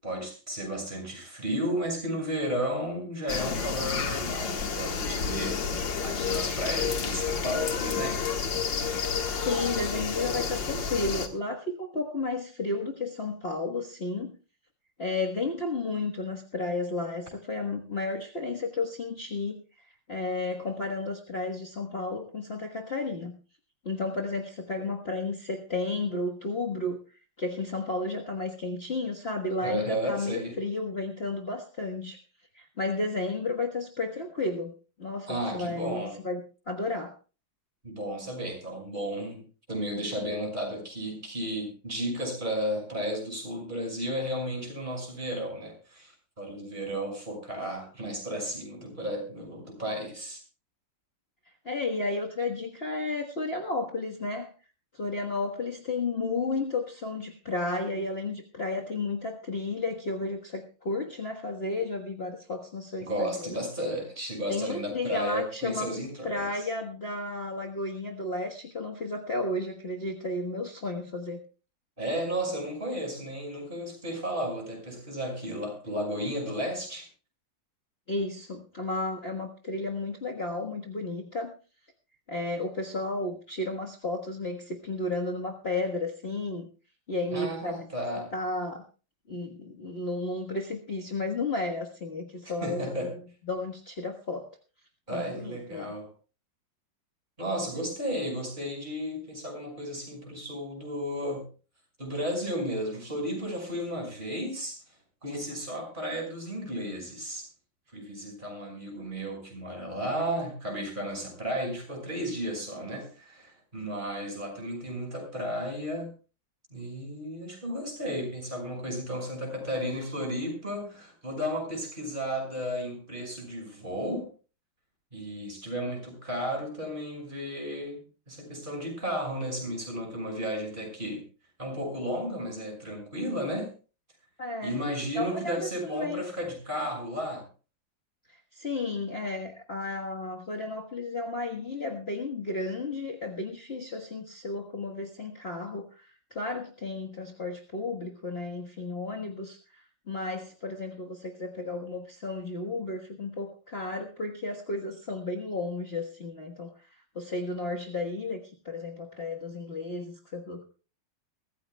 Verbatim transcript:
pode ser bastante frio, mas que no verão já é um calor normal, igual a gente vê aqui nas praias de São Paulo, por exemplo. Sim, na Argentina vai estar tranquilo. Lá fica um pouco mais frio do que São Paulo, sim. É, venta muito nas praias lá. Essa foi a maior diferença que eu senti, é, comparando as praias de São Paulo com Santa Catarina. Então, por exemplo, você pega uma praia em setembro, outubro, que aqui em São Paulo já tá mais quentinho, sabe? Lá ainda Aham, tá meio sei. frio, ventando bastante. Mas dezembro vai estar super tranquilo. Nossa, você Ah, que vai, você bom. vai adorar. Bom saber, então. Bom também eu deixar bem anotado aqui que dicas para praias do sul do Brasil é realmente no nosso verão, né? Fora do verão, focar mais para cima do, pra- do, do país. É, e aí outra dica é Florianópolis, né? Florianópolis tem muita opção de praia, e além de praia tem muita trilha, que eu vejo que você curte, né, fazer, já vi várias fotos no seu Gosto Instagram. bastante. Tem Gosto uma além da trilha lá que praia, conhecer chama os entornos. Praia da Lagoinha do Leste, que eu não fiz até hoje, acredita? E meu sonho fazer. É, nossa, eu não conheço, nem nunca escutei falar. Vou até pesquisar aqui. La- Lagoinha do Leste? Isso, é uma, é uma trilha muito legal, muito bonita. É, o pessoal tira umas fotos meio que se pendurando numa pedra, assim, e aí meio que Ah, parece que você tá. tá n- num, num precipício, mas não é assim, é que só é o, o de onde tira a foto. Muito Ai, que bonito. legal. Nossa, gostei. Gostei de pensar alguma coisa assim pro sul do, do Brasil mesmo. Floripa eu já fui uma vez, conheci só a Praia dos Ingleses. Fui visitar um amigo meu que mora lá, acabei ficando nessa praia, a gente ficou três dias só, né? Mas lá também tem muita praia e acho que eu gostei. Pensar alguma coisa então Santa Catarina e Floripa. Vou dar uma pesquisada em preço de voo. E se tiver muito caro, também ver essa questão de carro, né? Você mencionou que é uma viagem até que é um pouco longa, mas é tranquila, né? E É, dá imagino uma que deve olhada ser bom para também. ficar de carro lá. Sim, é, a Florianópolis é uma ilha bem grande, é bem difícil assim de se locomover sem carro. Claro que tem transporte público, né? Enfim, ônibus, mas se, por exemplo, você quiser pegar alguma opção de Uber, fica um pouco caro porque as coisas são bem longe, assim, né? Então, você ir do norte da ilha, que, por exemplo, a Praia dos Ingleses, que você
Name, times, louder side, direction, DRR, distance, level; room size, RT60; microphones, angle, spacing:
voice 1, 0.0-8.2 29.6-30.6 35.3-36.2 37.8-39.4 39.7-50.4 63.0-66.5 72.0-77.1 87.3-88.3 92.6-93.2 95.1-96.1 97.4-101.5 102.0-104.8 105.2-107.5 107.9-116.1 116.7-124.3 125.1-131.2 131.6-133.7 134.6-137.4, equal, 25° right, 1 dB, 6.0 m, -33 dB
sound 1, 3.3-11.3, left 6 dB, 75° left, 2.3 m, -30 dB
voice 2, 9.4-14.3 15.0-19.6 20.1-23.4 23.8-27.0 27.4-32.2 32.5-34.7 35.0-36.4 36.7-37.1 51.6-54.5 54.9-63.6 64.5-65.9 66.2-71.4 78.1-81.5 82.3-86.7 87.1-87.8 88.3-88.8 89.3-93.0 93.5-94.5 95.1-95.9 134.4-134.8 135.1-135.7 135.9-136.2 138.3-146.1 146.3-156.7 157.1-158.4 158.6-160.6, left 3 dB, 35° left, 0 dB, 1.6 m, -33 dB
23.5 x 14.5 x 2.3 m, 0.35 s
omnidirectional pair, 2.0 m